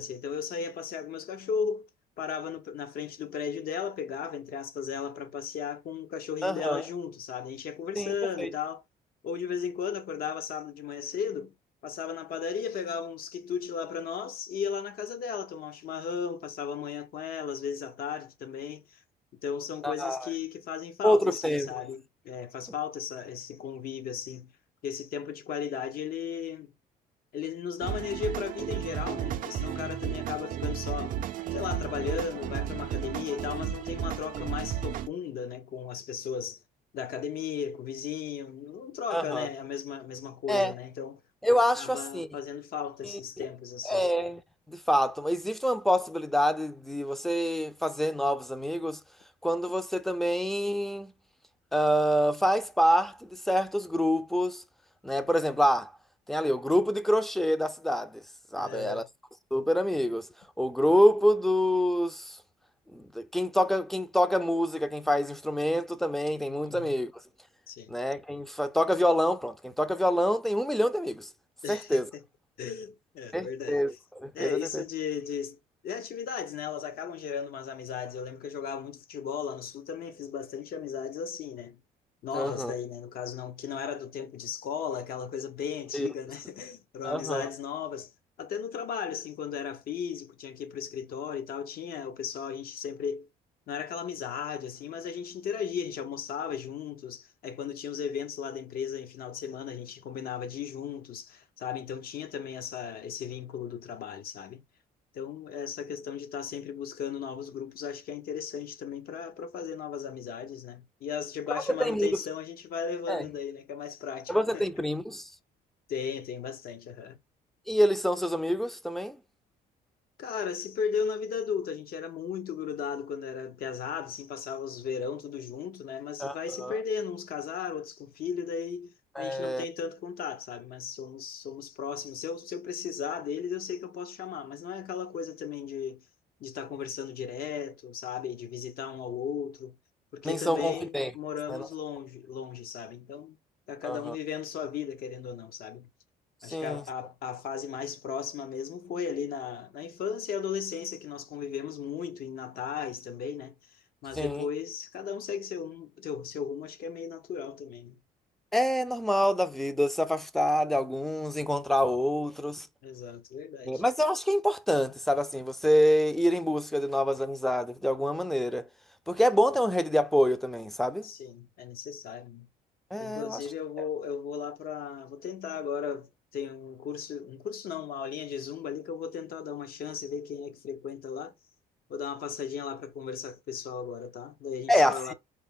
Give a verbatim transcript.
Então eu saía passear com meus cachorros, parava no, na frente do prédio dela, pegava, entre aspas, ela para passear com o cachorrinho uhum. dela junto, sabe? A gente ia conversando Sim, e tal. Ou de vez em quando, acordava sábado de manhã cedo, passava na padaria, pegava uns quitutes lá para nós e ia lá na casa dela, tomar um chimarrão, passava a manhã com ela, às vezes à tarde também. Então são coisas ah, que, que fazem falta, outro assim, tempo. Sabe? É, faz falta essa, esse convívio, assim. Esse tempo de qualidade, ele, ele nos dá uma energia para a vida em geral, né? Porque senão o cara também acaba ficando só, sei lá, trabalhando, vai para uma academia e tal, mas não tem uma troca mais profunda, né? Com as pessoas da academia, com o vizinho, não troca, uhum. né? A mesma, mesma coisa, é, né? Então, eu acho assim, fazendo falta esses tempos, assim. É, de fato, existe uma possibilidade de você fazer novos amigos quando você também uh, faz parte de certos grupos, né? Por exemplo, ah, tem ali o grupo de crochê das cidades, sabe? É. Elas são super amigos. O grupo dos... Quem toca, quem toca música, quem faz instrumento também tem muitos amigos. Sim. Né? Quem toca violão, pronto. Quem toca violão tem um milhão de amigos. Certeza. É, certeza. É, isso de, de, de atividades, né? Elas acabam gerando umas amizades. Eu lembro que eu jogava muito futebol lá no Sul também, fiz bastante amizades assim, né? Novas uhum. daí, né? No caso, não, que não era do tempo de escola, aquela coisa bem antiga, né? Foram uhum. amizades novas. Até no trabalho, assim, quando era físico, tinha que ir pro escritório e tal, tinha o pessoal, a gente sempre... Não era aquela amizade, assim, mas a gente interagia, a gente almoçava juntos. Aí quando tinha os eventos lá da empresa em final de semana, a gente combinava de ir juntos, sabe? Então tinha também essa, esse vínculo do trabalho, sabe? Então essa questão de estar sempre buscando novos grupos, acho que é interessante também para fazer novas amizades, né? E as de baixa manutenção a gente vai levando é. aí, né? Que é mais prático. Você tem primos? Tem, tem bastante, aham. Uhum. E eles são seus amigos também? Cara, se perdeu na vida adulta. A gente era muito grudado quando era pesado, assim, passava os verão tudo junto, né? Mas ah, vai ah. se perdendo. Uns casaram, outros com filho, daí a gente é... não tem tanto contato, sabe? Mas somos, somos próximos. Se eu, se eu precisar deles, eu sei que eu posso chamar. Mas não é aquela coisa também de de estar conversando direto, sabe? De visitar um ao outro. Porque nem são confidentes, moramos né? longe, longe, sabe? Então, tá cada uhum. um vivendo sua vida, querendo ou não, sabe? Acho Sim. que a, a, a fase mais próxima mesmo foi ali na, na infância e adolescência, que nós convivemos muito, em natais também, né? Mas Sim. depois, cada um segue seu, seu, seu rumo, acho que é meio natural também. Né? É normal da vida, se afastar de alguns, encontrar outros. Exato, verdade. Mas eu acho que é importante, sabe assim, você ir em busca de novas amizades, de alguma maneira. Porque é bom ter uma rede de apoio também, sabe? Sim, é necessário. Né? É, Inclusive, eu, eu, vou, eu vou lá para... Vou tentar agora... Tem um curso, um curso não, uma aulinha de Zumba ali que eu vou tentar dar uma chance e ver quem é que frequenta lá. Vou dar uma passadinha lá para conversar com o pessoal agora, tá? Daí a gente é, assim,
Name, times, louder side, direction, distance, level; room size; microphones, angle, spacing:
voice 1, 0.0-1.9 2.2-8.8 9.2-11.5 11.8-19.0 19.4-24.5 24.8-26.7 27.3-31.2 31.5-36.6 36.9-41.2 41.8-44.0 58.6-59.1 66.6-67.0 67.7-67.9 71.6-72.2 72.6-73.8 74.3-75.6 75.8-81.8 82.2-88.1 88.4-93.3 93.7-104.6 105.1-114.7 115.9-117.2 120.2-136.0 136.4-139.8 140.1-143.4 143.7-145.9 146.4-153.6 154.0-158.0 162.8-163.8 171.0-172.5 173.0-181.3 181.9-185.1, left 7 dB, 60° left, 0.9 m, -36 dB
voice 2, 6.4-6.8 8.0-8.5 19.8-20.3 21.0-21.7 39.1-39.5 40.5-40.7 41.4-42.3 43.8-44.4 44.7-49.0 49.4-51.1 51.7-54.6 55.0-55.9 56.3-58.2 58.5-59.0 59.5-60.3 60.6-62.4 62.9-67.1 67.9-71.3 71.7-72.1 73.3-73.9 74.2-74.8 82.3-82.7 85.9-86.1 87.0-87.4 111.5-112.1 113.1-113.3 114.3-115.3 117.7-119.2 126.2-126.7 129.2-129.6 140.2-141.1 141.5-141.7 143.8-144.1 146.4-146.8 154.2-154.4 158.5-162.7 163.7-168.6 169.1-171.1 172.9-173.4 184.7-185.1, equal, ahead, 0.5 m, -26 dB
sound 1, 27.8-35.1, right 10 dB, 55° right, 0.5 m, -33 dB
4.4 x 2.1 x 3.6 m
cardioid pair, 110°, 17 cm